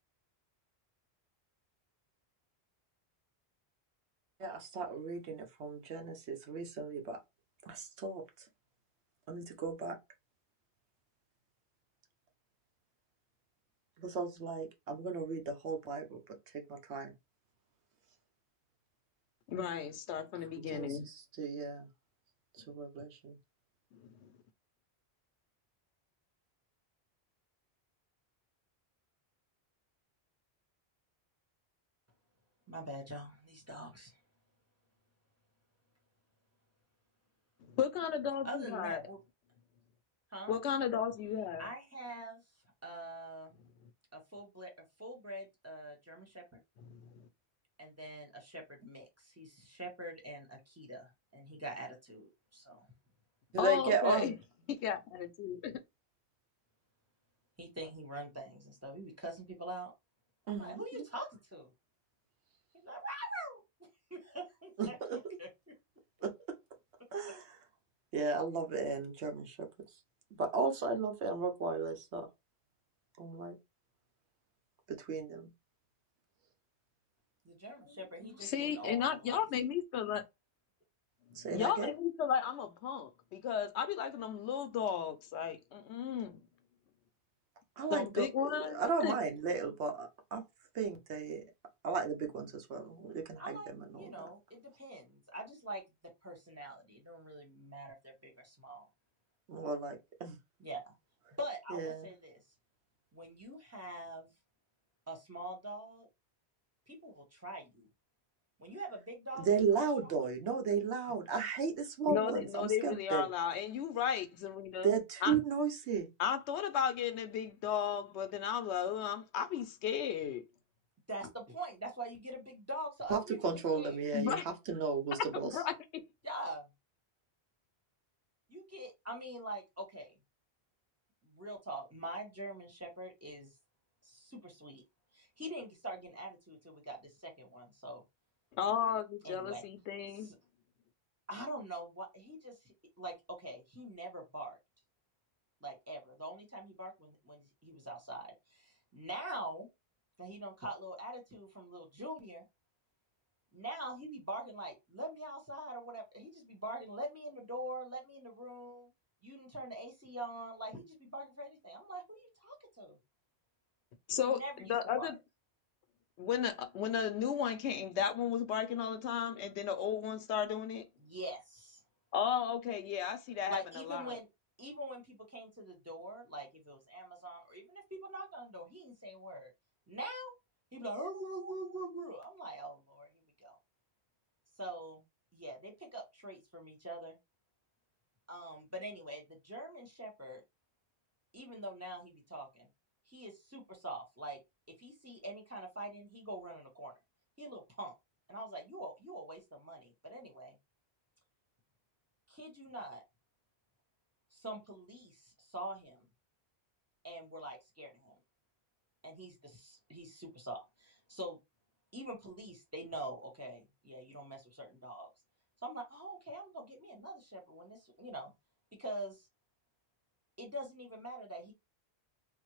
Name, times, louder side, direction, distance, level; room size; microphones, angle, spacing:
voice 1, 4.4-7.2 7.7-8.2 9.3-10.0 14.0-16.2 16.5-17.1 20.7-21.9 22.7-23.3 53.5-54.3 60.5-61.0 64.8-65.2 66.2-66.3 67.1-67.4 68.1-69.7 70.4-72.3 73.2-73.6 74.9-75.5 81.3-81.9 87.8-90.4 90.7-91.4 91.8-94.3 99.5-100.4 101.7-102.1 109.4-113.2 114.8-116.1 123.1-125.5, right 4 dB, 90° right, 1.0 m, -35 dB
voice 2, 19.5-21.1 24.0-24.3 37.7-39.0 40.5-41.7 46.8-47.0 53.6-54.4 54.7-55.8 78.4-80.2 81.5-86.4 87.9-89.1 112.1-114.9 115.2-115.3 116.2-120.4 124.1-124.4 125.5-126.0 138.6-140.3 164.1-165.2 166.2-170.9 172.1-173.6 173.9-174.2, left 8 dB, 90° left, 0.9 m, -34 dB
voice 3, 32.7-34.2 38.4-39.2 40.3-40.6 41.6-42.4 42.8-43.6 44.1-44.7 45.0-46.6 47.8-52.9 57.6-59.9 60.6-61.7 62.7-63.6 64.1-65.5 77.4-79.7 93.4-95.8 96.2-98.9 100.6-100.9 101.4-102.4 103.1-104.3 105.1-106.1 106.9-107.9 108.6-109.5 109.8-110.2 121.1-124.0 126.2-126.7 128.5-130.1 131.2-133.5 134.0-134.8 135.1-138.0 139.2-139.6 140.1-140.3 141.3-142.5 143.0-144.6 145.6-149.7 150.2-152.4 153.5-158.9 159.2-163.0 164.2-165.1 171.0-171.8 173.5-174.3 174.6-179.5 179.9-180.3 180.7-183.1 183.4-183.6 184.6-185.0 185.3-187.2 188.3-190.4 191.3-192.7 193.1-194.4 194.8-196.9 197.4-197.9 198.3-200.5 202.3-203.0 204.3-206.0 207.0-208.2 209.0-211.4 211.9-215.1 215.6-218.3 218.8-219.3 220.4-221.5, right 1 dB, 15° right, 0.8 m, -44 dB
3.6 x 2.1 x 3.0 m
omnidirectional pair, 1.1 m